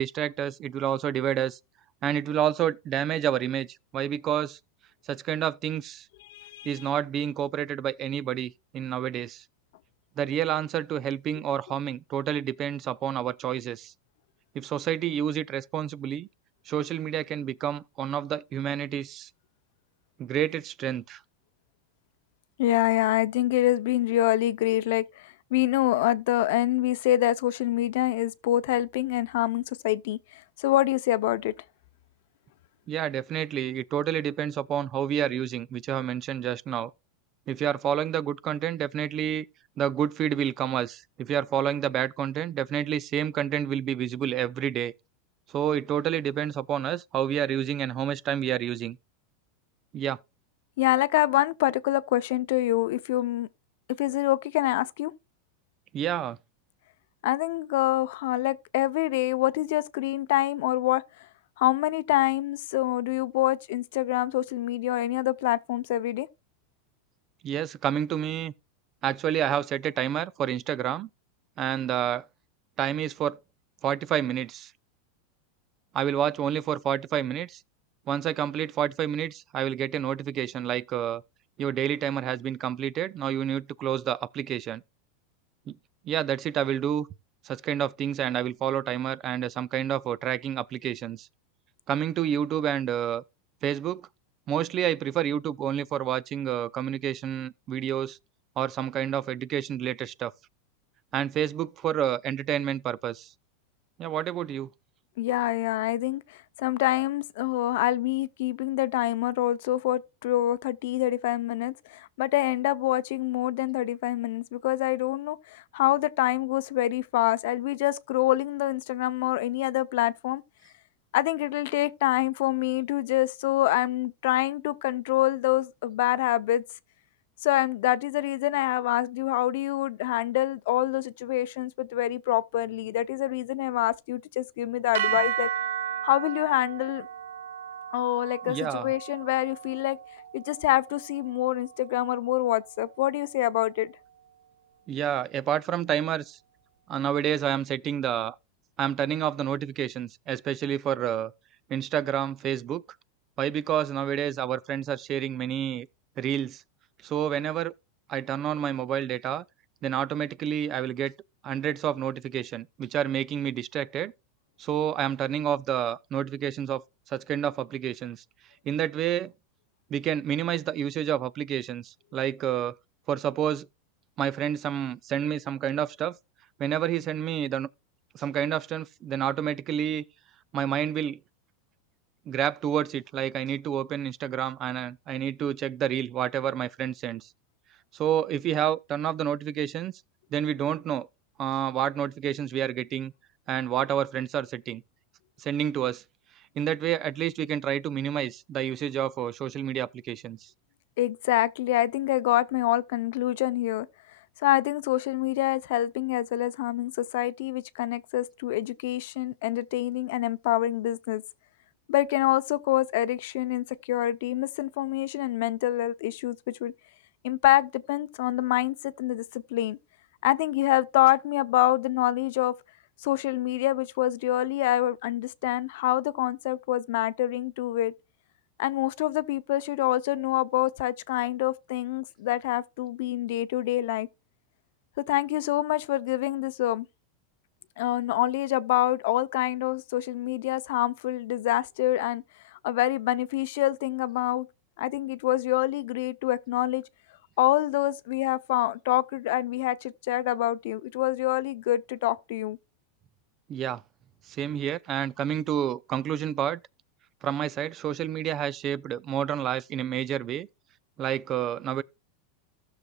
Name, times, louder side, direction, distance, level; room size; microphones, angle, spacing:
voice 1, 0.0-1.6 2.0-3.7 3.9-4.6 5.1-6.1 6.6-9.4 10.2-13.9 14.5-16.3 16.7-19.3 20.2-21.2 32.9-36.9 37.5-39.5 39.8-44.9 45.5-49.0 49.9-50.2 55.9-56.4 67.4-68.5 69.0-71.1 71.6-72.3 72.8-73.4 73.8-74.7 75.9-77.6 78.1-81.2 81.6-84.8 85.7-85.8 86.0-87.1 87.4-91.3 91.9-93.2 93.6-94.0 94.5-98.2 98.6-100.3 101.1-103.3 104.0-104.7 138.5-138.9 144.9-146.4 146.9-148.4 148.8-151.3 151.7-152.8 153.4-155.9 156.2-156.6 157.0-157.7 158.1-159.4 159.8-161.1 161.4-164.1 164.6-168.2 168.7-169.3 169.9-172.8 173.1-173.7 174.2-176.2 176.6-177.7 178.1-180.0 180.5-181.2 182.3-187.3 187.9-189.9 190.3-191.1 191.4-193.1 193.5-194.8 195.4-196.0 196.6-200.5 253.5-253.8 254.3-256.6 257.2-260.5 261.0-261.8, right 10 dB, 30° right, 0.4 m, -29 dB
voice 2, 6.3-6.7 22.6-30.2 30.6-31.5 50.8-53.5 54.0-55.1 57.2-61.0 61.6-66.3 105.2-120.4 121.1-126.6 127.4-135.5 136.0-137.1 137.9-140.0 140.3-143.9 201.0-203.9 204.4-211.2 211.9-216.7 217.2-219.8 220.2-222.5 223.0-227.9 228.6-234.1 235.0-236.9 237.8-242.2 242.6-244.5 244.8-246.8 247.4-252.6, left 15 dB, 65° left, 0.6 m, -26 dB
sound 1, 134.9-143.2, right 10 dB, 80° right, 0.6 m, -34 dB
15.0 x 6.6 x 2.3 m
supercardioid pair, 150°, 0 cm